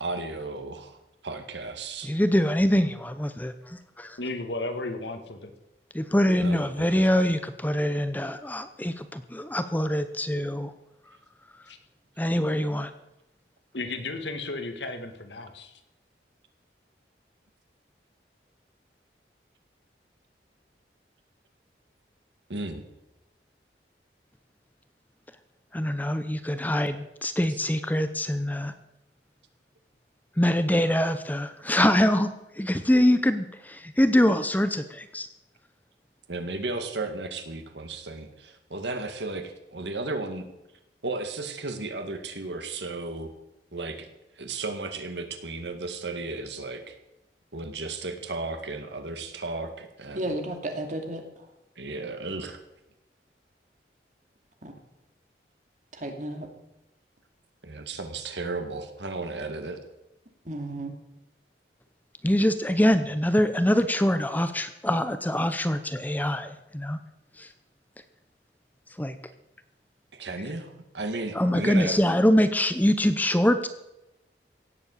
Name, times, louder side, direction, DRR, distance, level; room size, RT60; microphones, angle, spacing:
voice 1, 0.0-2.1 6.4-7.1 22.5-22.8 36.3-40.4 41.0-43.3 43.7-44.1 44.4-47.0 47.5-50.3 51.8-52.6 57.6-59.8 70.1-72.0, right 3 dB, 85° right, 7 dB, 2.0 m, -34 dB
voice 2, 2.0-4.2 5.9-10.7 12.2-12.9 25.7-28.7 30.4-35.3 62.2-67.0 67.4-67.5 69.0-69.2 71.3-73.7, left 1 dB, 10° left, 10 dB, 0.7 m, -24 dB
voice 3, 4.2-5.5 11.7-11.8 13.7-15.7, left 2 dB, 80° left, 7 dB, 1.9 m, -34 dB
voice 4, 50.1-51.5 54.6-54.7 55.9-56.5 60.4-60.9, right 1 dB, 45° right, 4 dB, 2.5 m, -33 dB
17.0 x 7.5 x 8.3 m, 0.92 s
head